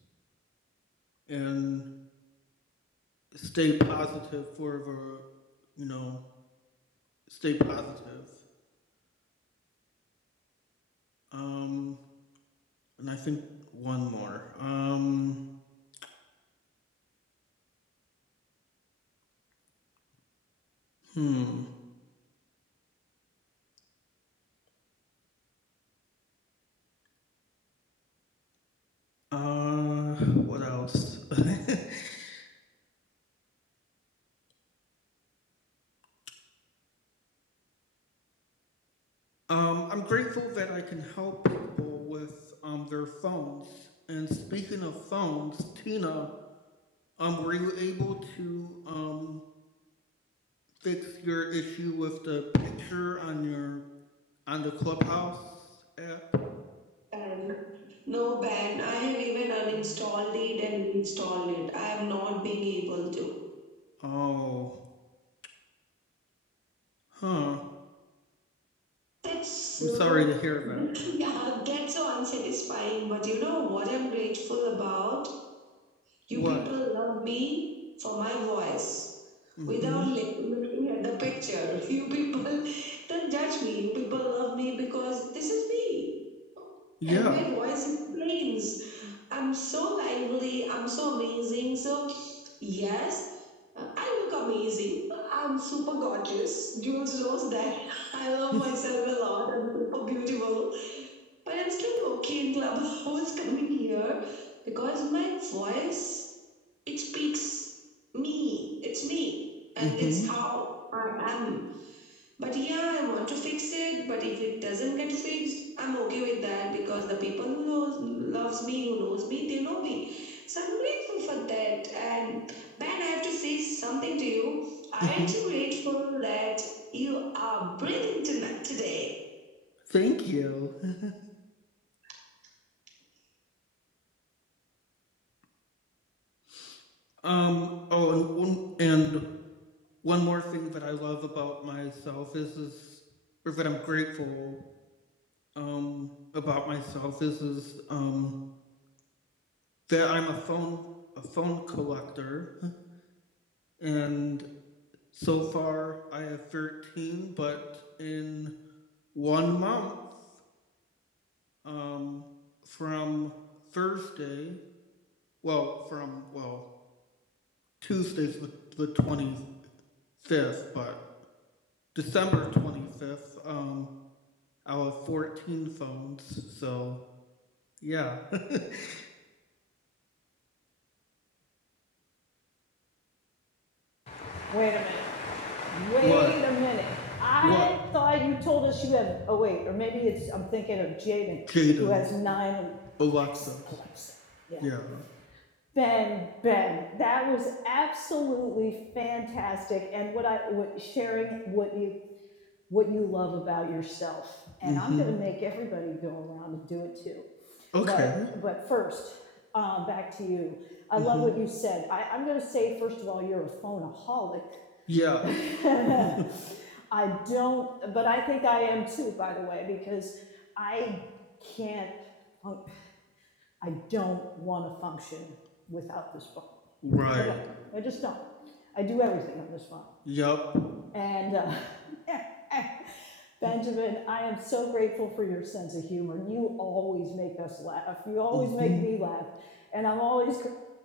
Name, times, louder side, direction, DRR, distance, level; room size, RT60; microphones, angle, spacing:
voice 1, 1.3-1.8 3.3-5.2 5.8-6.2 7.3-8.2 11.3-12.0 13.0-13.4 13.7-15.4 21.1-21.7 29.3-32.5 39.5-42.3 42.6-46.3 47.2-49.4 50.8-52.4 52.8-53.8 54.5-55.4 56.0-56.2 64.0-64.7 67.2-67.6 69.8-70.9 76.4-76.7 79.6-80.1 87.0-87.5 98.5-98.6 109.8-110.3 125.0-125.3 129.9-131.1 136.5-136.8 137.2-139.3 140.0-142.9 143.4-144.6 145.6-148.3 149.9-150.9 151.3-152.7 153.8-154.5 155.1-157.6 158.0-158.5 159.2-159.9 161.6-162.2 162.7-163.3 163.7-164.6 165.4-166.6 167.8-168.5 168.8-169.4 170.2-170.9 172.0-173.9 174.7-177.0 177.8-179.1 186.0-186.3 187.4-187.7 191.5-192.0 193.0-193.8 194.6-195.0 204.6-205.2 207.7-208.3 211.0-211.3 214.9-215.2 226.8-227.4 230.1-230.7 238.3-238.9, left 2 dB, 80° left, 7 dB, 0.7 m, -30 dB
voice 2, 57.1-57.6 58.1-63.3 69.2-70.2 70.6-75.2 76.3-77.7 78.0-79.1 79.7-86.1 86.6-86.7 87.0-93.2 93.7-101.1 101.5-106.2 106.9-107.7 108.1-109.4 109.8-110.6 110.9-112.0 112.4-129.1, equal, 40° right, 0 dB, 2.5 m, -31 dB
voice 3, 184.1-191.4 191.8-192.7 193.7-194.1 194.5-194.7 195.3-195.4 195.8-201.9 202.7-207.2 207.6-209.2 209.5-210.5 210.9-214.6 215.2-221.0 221.4-221.9 222.4-222.9 223.6-225.3 225.7-226.3 227.2-227.3 227.7-229.8 230.9-231.8 232.1-232.2 232.5-240.5, left 2 dB, 35° left, 4 dB, 0.7 m, -30 dB
14.0 x 7.5 x 4.1 m, 1.3 s
head